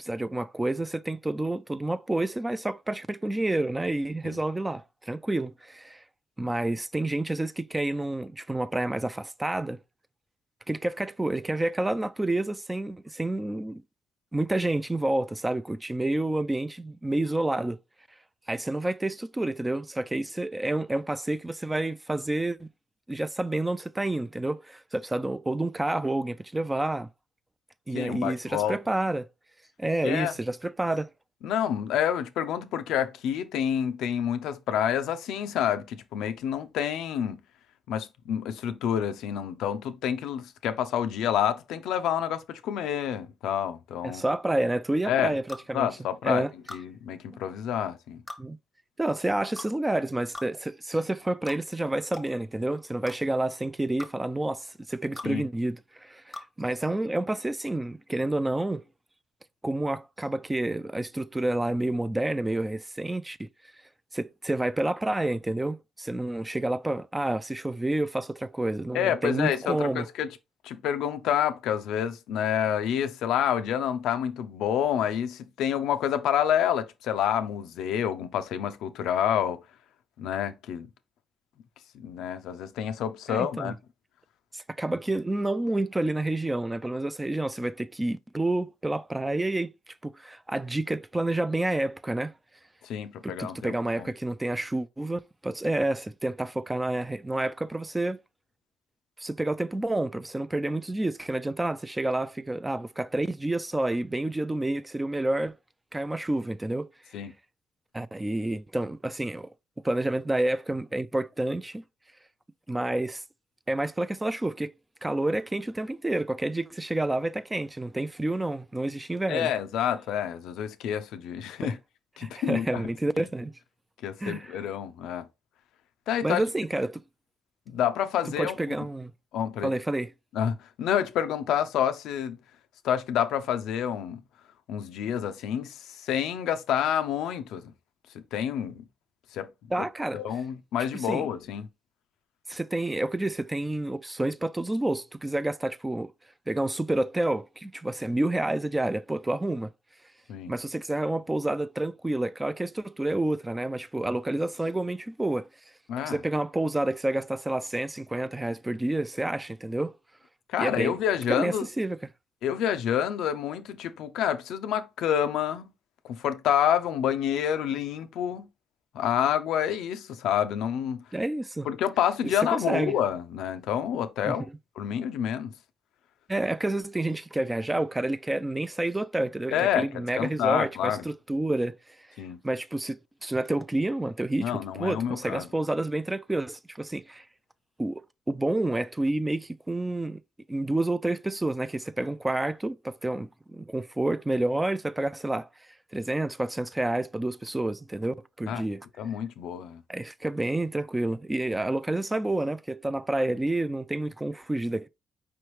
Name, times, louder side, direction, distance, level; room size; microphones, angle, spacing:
voice 1, 0.0-6.0 6.4-9.8 10.7-13.8 14.3-17.8 18.5-22.7 23.1-27.1 27.9-29.3 29.8-31.1 44.0-45.9 46.2-46.5 48.4-48.6 49.0-58.8 59.6-63.5 64.1-70.1 83.3-83.7 84.5-89.7 90.0-92.3 93.2-98.2 99.2-105.5 105.9-106.9 107.9-109.5 109.8-111.8 112.7-113.2 113.7-114.7 115.0-119.5 121.6-121.7 122.2-123.5 124.2-124.5 126.2-127.0 128.4-129.1 129.6-130.1 139.7-140.2 140.9-141.3 142.5-146.1 146.5-149.7 150.5-155.5 156.0-159.9 160.6-160.9 161.3-162.0 171.1-171.7 172.5-173.0 174.2-174.4 176.3-181.8 182.2-187.2 187.8-188.0 188.3-190.2 190.5-195.5 195.9-198.9 199.9-204.9, right 2 dB, 15° right, 0.3 m, -29 dB
voice 2, 27.9-28.8 30.0-30.3 31.4-37.4 37.9-44.2 45.1-45.3 45.7-46.4 46.7-48.2 55.2-55.4 68.9-70.3 70.6-79.6 80.2-80.9 81.9-83.7 92.9-94.1 107.1-107.3 119.3-121.8 122.2-122.9 124.0-125.3 126.1-126.4 127.7-128.5 129.3-129.7 130.3-132.4 132.8-134.2 134.7-137.7 138.1-138.9 139.3-139.5 139.8-139.9 140.1-141.7 150.3-150.5 155.9-156.2 160.5-161.7 162.4-165.7 166.0-168.5 168.9-171.0 171.6-174.5 174.8-175.5 179.5-181.1 182.2-182.4 184.4-185.5 198.5-198.6 199.0-199.8, left 9 dB, 85° left, 0.4 m, -28 dB
sound 1, 45.5-45.7 46.7-46.9 48.3-48.4 49.6-49.7 50.3-50.5 51.5-51.6 52.1-52.3 53.1-53.2 54.0-54.1 55.2-55.3 56.3-56.5, left 2 dB, 15° left, 0.7 m, -40 dB
4.7 x 3.1 x 3.1 m
cardioid pair, 90°, 0 cm